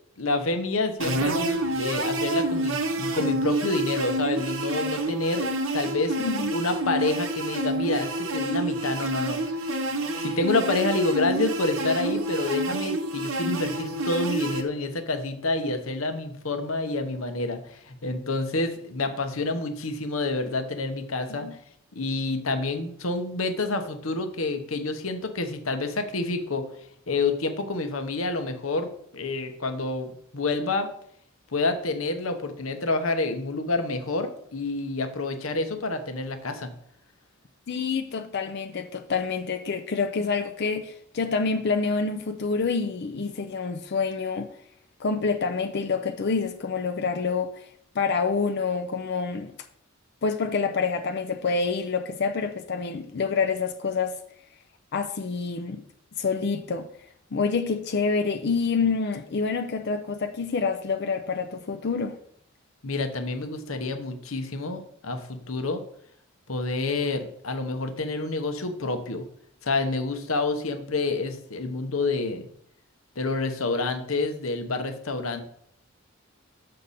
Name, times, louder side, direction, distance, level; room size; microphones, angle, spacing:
voice 1, 0.2-6.2 6.5-9.4 10.2-21.5 21.9-26.7 27.1-30.9 31.5-36.7 62.8-65.8 66.5-69.3 69.6-72.5 73.2-75.4, left 3 dB, 85° left, 1.0 m, -28 dB
sound 1, 1.0-14.6, right 1 dB, 75° right, 1.0 m, -28 dB
voice 2, 6.2-6.5 21.3-21.5 37.7-44.5 45.0-47.5 48.0-49.5 50.2-54.1 54.9-55.9 56.2-56.8 57.3-62.2, left 4 dB, 55° left, 0.5 m, -27 dB
6.7 x 6.6 x 4.2 m
head